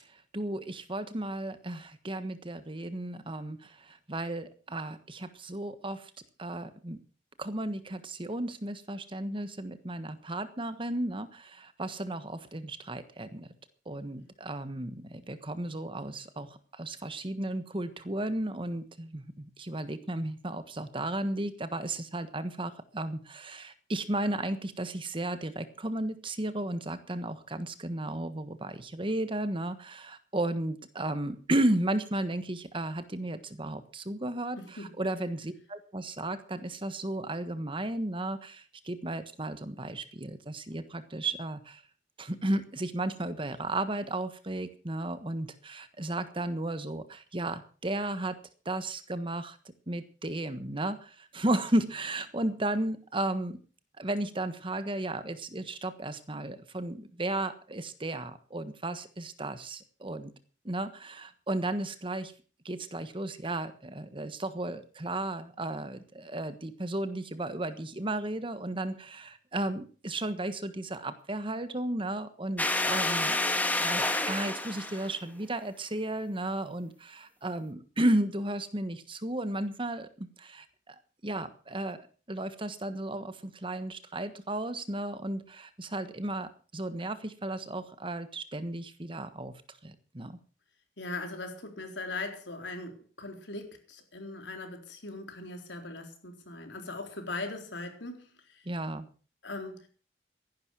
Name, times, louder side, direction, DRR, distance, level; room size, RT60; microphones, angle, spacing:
voice 1, 0.1-6.1 6.4-7.0 7.4-13.5 13.8-41.8 42.2-48.4 48.6-49.6 49.9-53.6 54.0-60.3 60.6-62.3 62.6-80.9 81.2-90.4 98.6-99.1, right 1 dB, 30° right, 11 dB, 1.4 m, -34 dB
voice 2, 34.6-34.9 91.0-98.2 98.5-98.6 99.4-99.9, left 2 dB, 80° left, 4 dB, 4.1 m, -40 dB
sound 1, 72.6-75.1, left 2 dB, 10° left, 1.5 m, -29 dB
15.0 x 11.5 x 6.2 m, 0.40 s
head